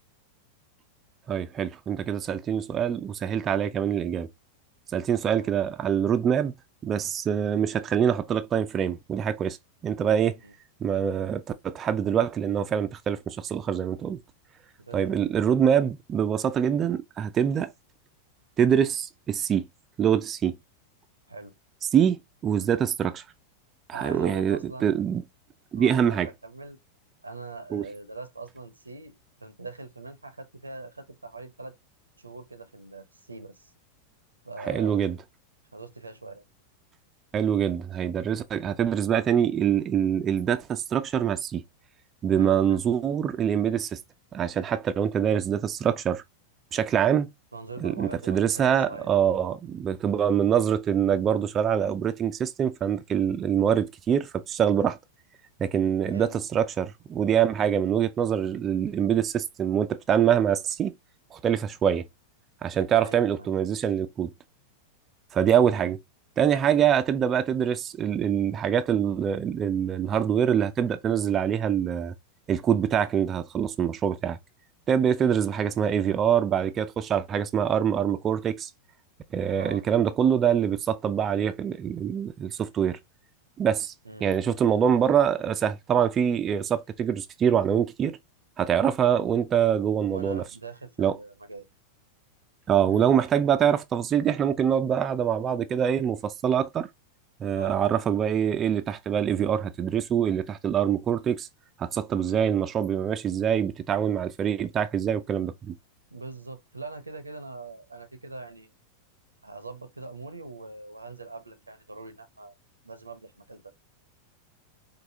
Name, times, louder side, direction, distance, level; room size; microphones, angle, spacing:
voice 1, 1.3-4.3 4.9-6.5 6.8-9.6 9.8-10.4 10.8-14.2 14.9-17.7 18.6-19.7 20.0-20.6 21.9-22.2 22.4-23.2 23.9-25.2 25.7-26.3 27.7-27.8 34.6-35.2 37.3-41.6 42.2-44.0 44.3-46.2 46.7-47.3 47.8-55.0 55.6-60.9 61.3-62.1 62.6-64.3 65.3-66.0 66.4-72.1 72.5-74.4 74.9-78.7 79.3-83.0 83.6-83.9 84.2-88.2 88.6-90.4 91.0-91.2 92.7-96.9 97.4-101.5 101.8-105.7, right 8 dB, 25° right, 0.4 m, -24 dB
voice 2, 14.8-15.2 21.3-21.5 23.9-25.0 25.7-26.8 27.2-29.1 29.4-31.7 32.2-33.7 34.4-35.1 35.7-36.4 42.3-42.8 47.5-49.1 56.1-56.4 63.0-63.5 65.4-65.8 75.2-75.4 79.6-80.0 84.0-84.6 90.1-91.7 92.9-93.3 97.5-97.8 106.1-108.7 109.4-112.5 112.8-113.7, right 3 dB, 80° right, 0.7 m, -42 dB
4.6 x 2.5 x 2.6 m
figure-of-eight pair, 90°, 0 cm